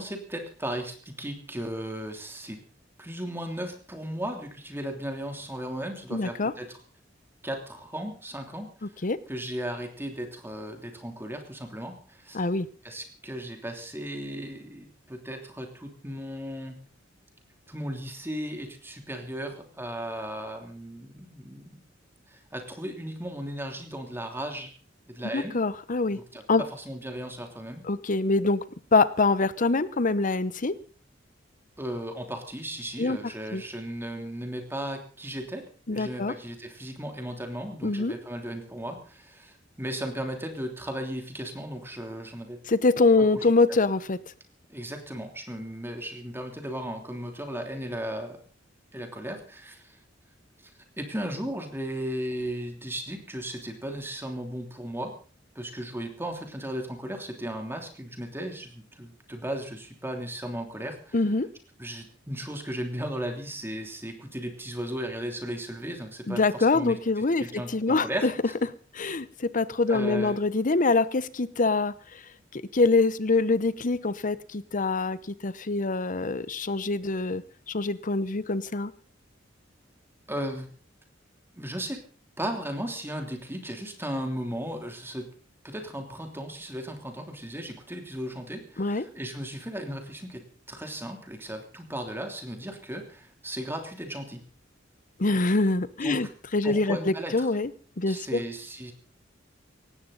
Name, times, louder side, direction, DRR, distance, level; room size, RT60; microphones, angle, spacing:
voice 1, 0.0-2.6 3.0-6.8 7.4-9.0 9.3-12.5 12.8-16.8 17.7-21.8 22.3-24.7 25.1-25.6 26.3-27.8 31.8-42.6 43.2-43.4 44.7-48.4 48.9-50.0 51.0-55.1 55.5-61.2 61.8-66.9 67.4-68.3 69.9-70.4 80.3-80.7 81.5-82.0 82.4-85.3 85.6-94.4 96.0-96.3 96.6-97.5 98.1-98.9, right 1 dB, 10° right, 4 dB, 3.1 m, -36 dB
voice 2, 6.1-6.5 9.0-9.2 12.3-12.7 25.3-26.2 26.5-26.6 27.8-28.6 28.9-30.7 33.0-33.2 33.5-33.6 35.9-36.3 37.8-38.1 42.7-44.2 61.1-61.5 66.3-68.3 68.9-72.2 72.5-77.4 77.7-78.9 88.8-89.0 95.2-96.3 96.5-97.7 98.0-98.4, left 3 dB, 45° left, 16 dB, 0.9 m, -24 dB
18.0 x 16.5 x 4.0 m, 0.39 s
head